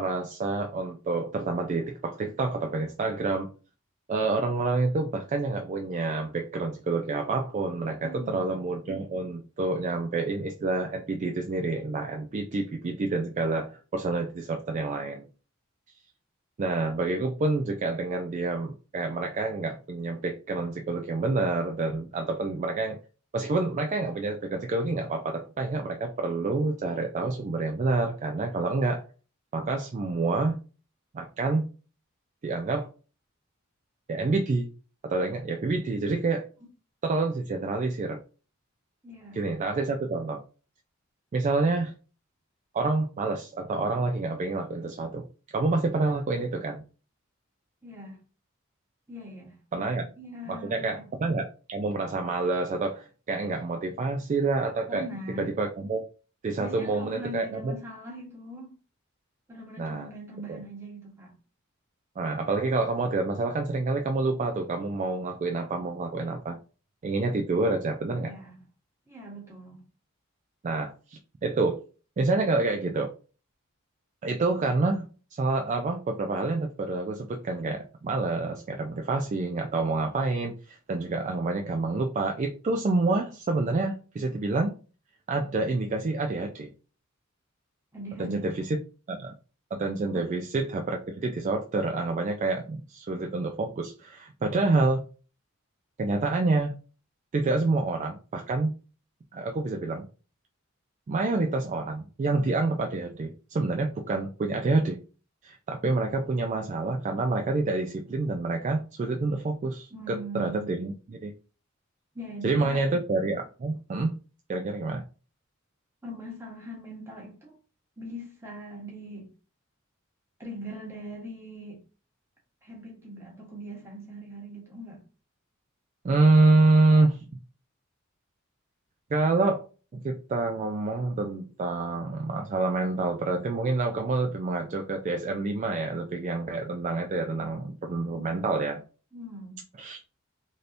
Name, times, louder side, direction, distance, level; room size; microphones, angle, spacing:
voice 1, 0.0-3.5 4.1-15.2 16.6-23.0 23.3-29.0 29.5-30.6 31.1-31.7 32.4-32.9 34.1-34.7 35.0-36.5 37.0-38.2 39.3-40.4 41.3-41.9 42.7-46.8 49.7-50.1 50.5-55.1 55.4-56.0 56.4-57.7 59.8-60.1 62.2-66.6 67.0-68.3 70.6-71.8 72.2-73.1 74.2-75.0 75.3-84.7 85.3-86.7 88.2-88.8 89.1-89.3 89.7-95.0 96.0-96.7 97.3-98.7 99.3-100.0 101.1-105.0 105.4-111.3 112.4-114.2 114.5-115.0 126.0-127.3 129.1-129.6 129.9-138.8 139.8-140.0, right 3 dB, 35° right, 0.3 m, -27 dB
voice 2, 8.0-8.5 39.0-39.4 47.8-48.2 49.1-51.0 54.9-55.5 56.6-58.8 59.5-61.3 68.2-68.5 69.1-69.8 87.9-88.5 90.1-90.3 109.9-110.8 112.1-112.9 116.0-117.5 118.0-119.3 120.4-121.8 122.6-125.0 138.1-138.4 139.1-139.6, right 1 dB, 10° right, 1.1 m, -41 dB
3.3 x 2.7 x 2.5 m
head